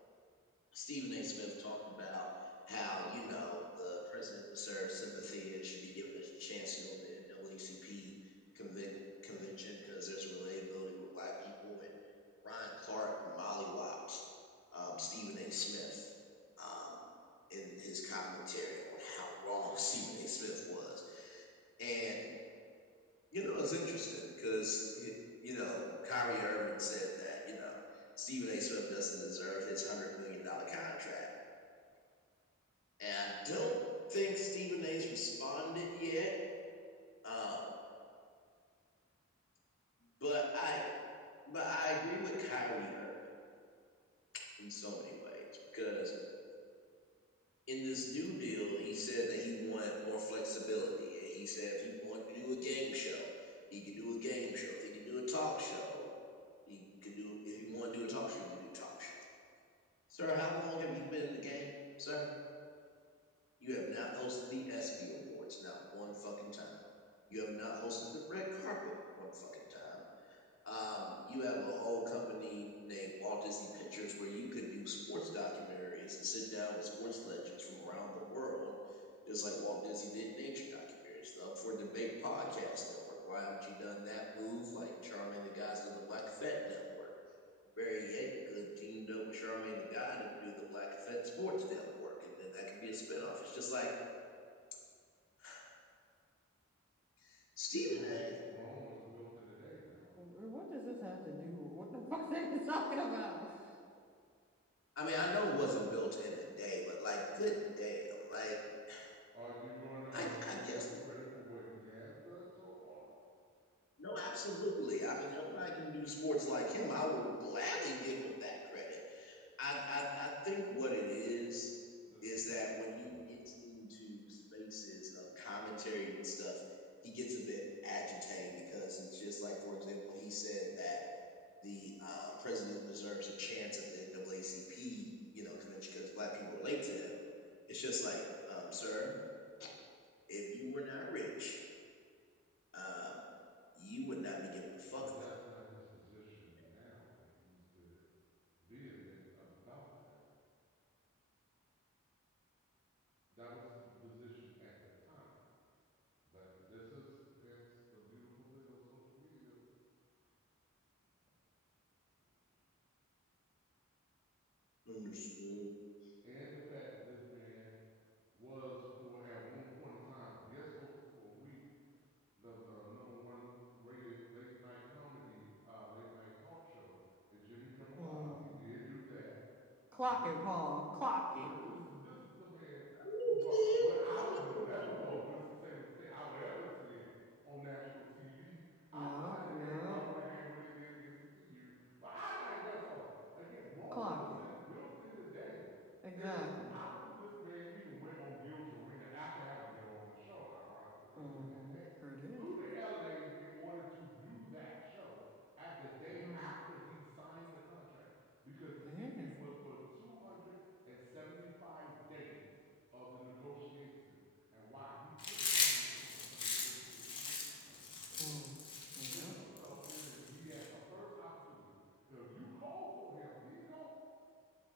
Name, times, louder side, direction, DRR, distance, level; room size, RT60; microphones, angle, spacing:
voice 1, 0.7-8.9 9.2-11.9 12.4-14.2 14.7-16.1 16.6-17.0 17.5-21.5 21.8-22.3 23.3-25.1 25.4-31.3 33.0-33.8 34.1-36.3 37.2-37.7 40.2-40.8 41.5-43.1 44.3-45.5 45.7-46.1 47.7-56.1 56.7-59.2 60.1-62.3 63.6-66.8 67.3-87.1 87.8-93.9 95.4-95.7 97.2-98.4 105.0-108.6 108.9-109.2 110.1-111.0 114.0-121.7 122.2-126.8 127.0-131.0 131.6-137.2 137.7-139.2 139.6-139.7 140.3-141.6 142.7-143.2 143.8-145.1 164.9-165.7 183.0-183.9 184.1-185.2, left 1 dB, 70° left, -3 dB, 2.5 m, -41 dB
voice 2, 97.9-100.1 109.3-113.1 122.0-122.3 123.0-123.3 145.0-148.0 148.6-150.2 153.3-155.4 156.3-157.6 157.9-159.6 166.2-167.7 168.3-171.6 172.4-176.9 177.3-179.4 179.9-180.3 181.4-182.9 183.3-183.5 183.8-187.1 187.4-188.6 188.9-195.6 196.2-196.4 196.7-205.2 205.6-208.1 208.4-210.6 210.8-212.5 212.9-214.1 214.5-218.4 219.1-221.7 222.1-223.9, right 1 dB, 30° right, -10 dB, 2.5 m, -51 dB
voice 3, 100.2-103.8 178.0-178.5 179.9-181.5 188.9-190.0 194.0-194.5 196.0-196.8 201.2-202.5 206.1-206.5 208.8-209.3 218.2-218.5 219.0-219.3, equal, 10° right, -2 dB, 1.5 m, -42 dB
Chewing mastication, 215.2-220.7, left 4 dB, 25° left, 1.3 m, -39 dB
12.0 x 12.0 x 3.7 m, 2.1 s
head